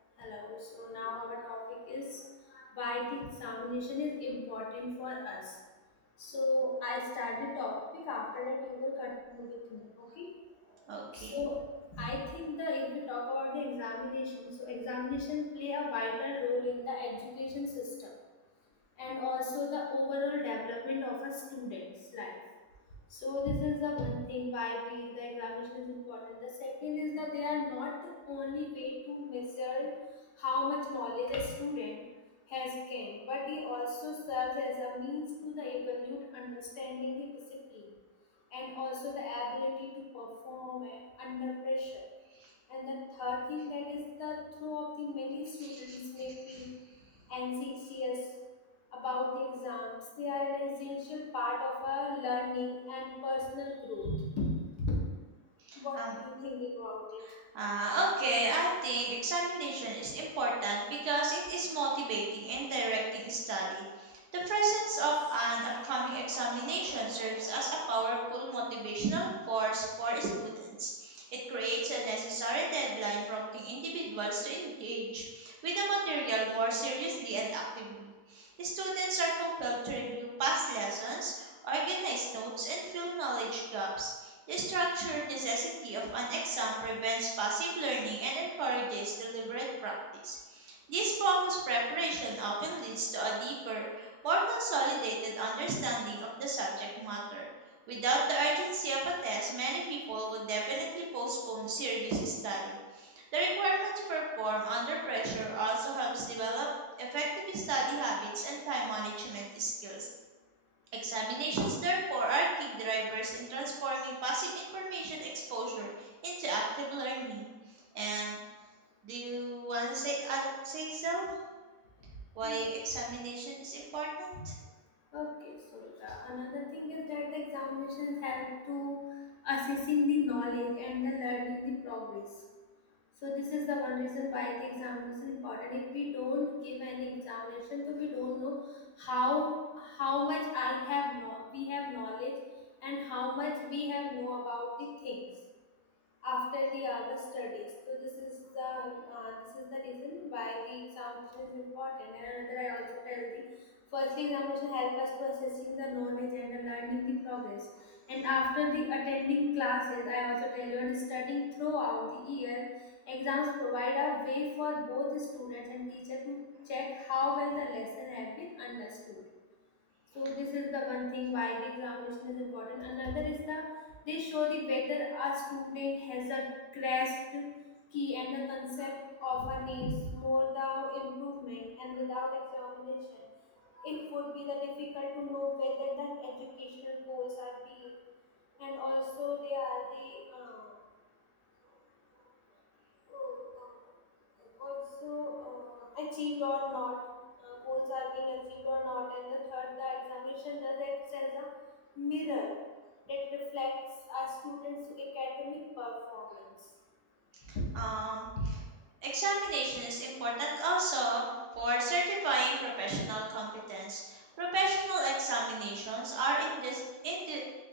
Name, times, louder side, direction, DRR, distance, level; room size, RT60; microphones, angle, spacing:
voice 1, 0.2-2.2 2.5-5.6 6.2-9.8 10.2-10.3 11.2-11.6 11.9-18.1 19.0-21.8 22.1-22.4 23.1-29.9 30.4-32.0 32.5-37.3 37.7-37.8 38.5-39.9 40.1-42.0 42.7-46.7 47.3-48.2 48.9-54.5 54.8-55.0 55.8-57.2 122.4-122.6 124.3-124.5 125.1-129.0 129.4-132.2 133.2-138.6 139.0-142.3 142.8-145.2 146.2-153.4 153.9-157.6 158.1-162.6 163.1-166.4 166.7-169.2 170.1-173.6 174.0-176.5 176.7-177.4 177.9-178.9 179.2-183.2 183.7-187.9 188.6-190.7 193.1-193.7 194.6-196.9 197.4-201.5 202.0-202.5 203.1-203.7 204.1-206.5 207.5-207.8 208.4-208.5, left 3 dB, 85° left, -3 dB, 1.3 m, -35 dB
voice 2, 10.9-11.4 42.4-42.5 45.6-46.6 55.7-56.1 57.2-89.9 90.2-97.5 97.9-106.7 107.0-110.1 111.0-117.5 117.9-118.4 119.0-121.3 122.3-124.5 207.5-208.3 209.0-217.4, right 2 dB, 80° right, -2 dB, 1.2 m, -33 dB
sound 1, 65.1-70.0, left 2 dB, 65° left, 0.5 m, -50 dB
3.4 x 2.6 x 2.5 m, 1.3 s
omnidirectional pair, 1.7 m